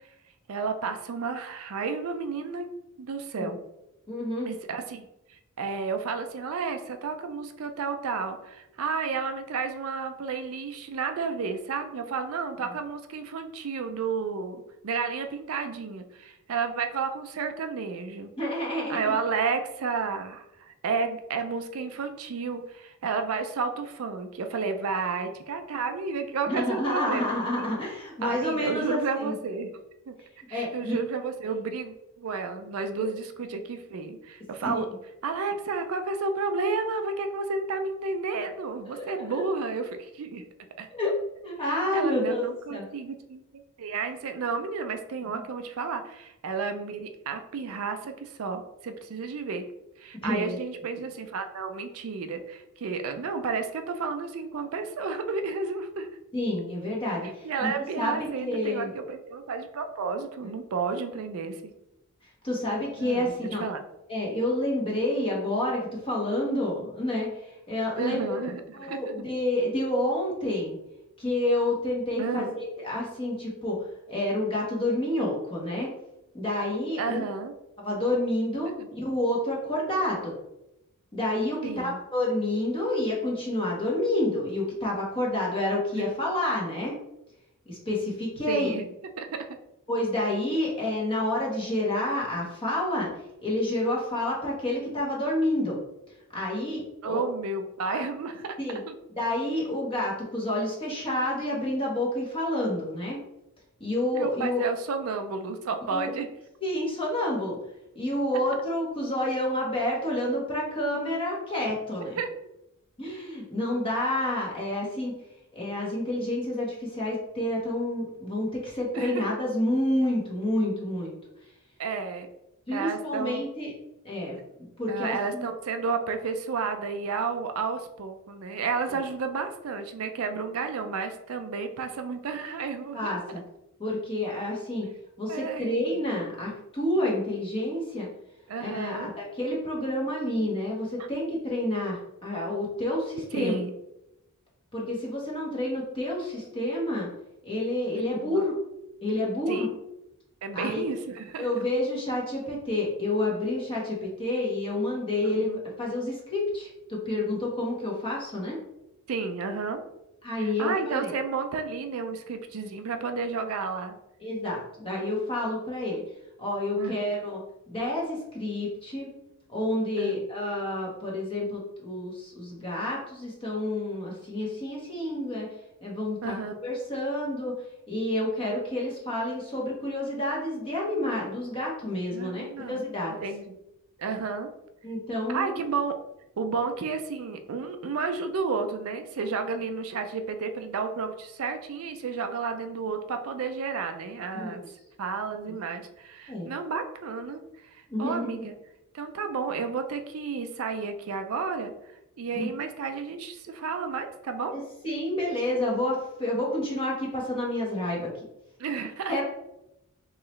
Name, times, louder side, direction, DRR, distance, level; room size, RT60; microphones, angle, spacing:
voice 1, 0.5-2.7 3.0-3.6 4.5-18.3 18.9-27.2 27.5-27.7 28.2-29.7 30.1-30.2 30.5-34.9 35.2-40.5 40.8-40.9 41.6-43.4 43.8-49.6 50.0-56.1 57.4-61.7 63.0-63.8 68.0-69.1 72.2-72.5 77.0-77.5 78.8-78.9 81.6-82.0 86.0-86.1 88.5-88.9 89.2-89.4 97.0-98.6 98.9-99.0 104.1-106.3 112.2-112.3 118.9-119.3 121.8-122.3 122.7-123.4 124.9-133.2 135.3-136.1 138.5-139.1 141.0-141.1 143.3-143.7 148.2-148.4 149.5-149.7 150.4-151.5 155.3-155.6 159.1-159.8 160.4-164.0 166.8-166.9 170.0-170.2 176.2-176.5 182.1-182.9 183.2-183.6 184.0-184.5 185.3-185.9 186.4-194.6 195.0-197.4 197.7-198.5 198.9-201.7 202.2-204.5 208.6-209.2, right 5 dB, 70° right, 7 dB, 0.4 m, -32 dB
voice 2, 4.1-4.5 18.4-19.2 26.5-29.3 30.5-30.9 33.0-33.1 34.7-34.8 39.0-39.4 40.9-41.1 41.4-42.4 42.7-42.8 45.3-45.4 50.2-50.6 56.3-57.7 58.0-58.9 62.4-63.6 64.1-68.2 68.7-70.8 71.2-75.9 76.3-77.3 77.8-80.3 81.1-86.9 87.7-88.7 89.9-93.1 93.4-95.7 96.3-97.2 97.9-98.0 98.6-98.8 99.1-103.2 103.8-104.6 105.9-106.1 106.6-107.6 107.9-112.2 113.0-115.1 115.5-121.1 122.7-123.7 124.0-125.5 128.9-129.0 132.9-133.4 133.8-134.9 135.2-138.1 138.6-143.5 144.7-147.1 147.4-148.5 149.0-149.7 150.5-150.8 151.4-158.6 160.2-161.1 164.2-166.0 166.4-167.4 167.7-169.1 169.5-175.5 175.8-176.3 176.6-177.5 177.9-183.1 184.8-185.6 194.3-194.5 195.4-195.5 196.3-196.5 197.9-198.4 202.3-202.5 204.5-208.1 209.1-209.2, left 1 dB, 25° left, -3 dB, 1.2 m, -29 dB
4.6 x 3.2 x 3.1 m, 0.88 s
head